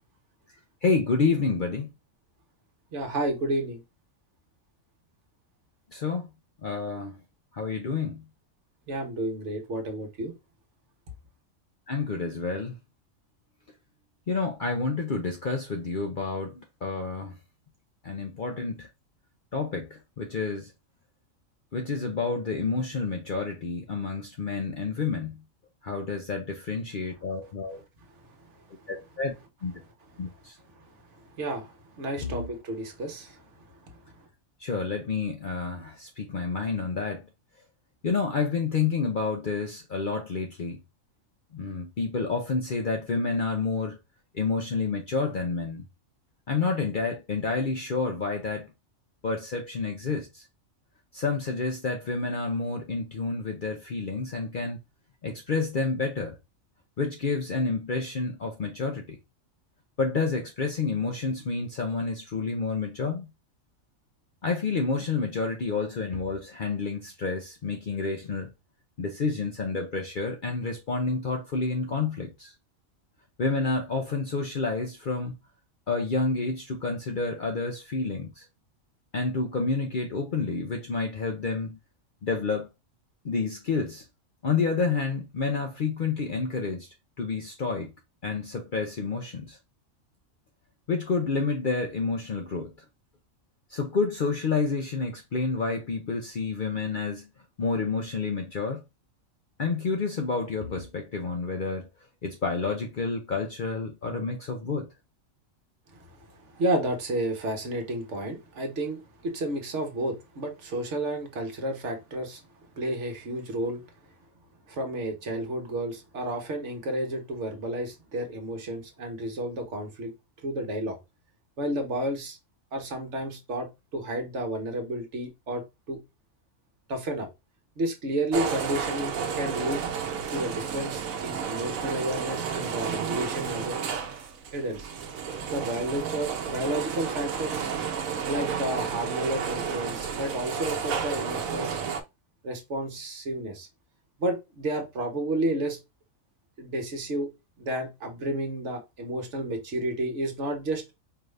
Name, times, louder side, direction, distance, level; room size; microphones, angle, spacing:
voice 1, 0.8-1.9 5.9-6.3 6.6-7.2 7.5-8.2 11.9-12.7 14.3-17.4 18.0-18.9 19.5-20.7 21.7-25.4 25.8-27.8 28.9-29.3 29.6-29.7 30.2-30.6 32.2-32.5 34.6-37.2 38.0-40.8 41.5-44.0 44.3-45.8 46.5-48.7 49.2-50.5 51.1-54.8 55.2-56.3 57.0-59.2 60.0-63.3 64.4-68.5 69.0-72.5 73.4-75.4 75.9-78.5 79.1-81.8 82.2-82.7 83.2-84.0 84.4-86.9 87.2-87.9 88.2-89.6 90.9-92.7 93.7-97.3 97.6-98.8 99.6-101.9 102.2-104.9, left 4 dB, 50° left, 0.6 m, -29 dB
voice 2, 2.9-3.8 8.9-10.3 31.4-33.4 33.9-34.0 105.9-106.1 106.4-112.4 112.8-113.8 114.7-120.1 120.4-121.0 121.6-122.4 122.7-123.7 123.9-126.0 126.9-127.3 127.8-129.8 130.3-133.8 134.5-134.9 135.5-137.6 138.3-141.7 142.4-143.7 144.2-145.8 146.6-147.3 147.6-150.8, right 1 dB, 60° right, 1.3 m, -31 dB
sound 1, 128.3-142.0, right 7 dB, 90° right, 1.1 m, -32 dB
4.7 x 2.5 x 3.2 m
omnidirectional pair, 1.4 m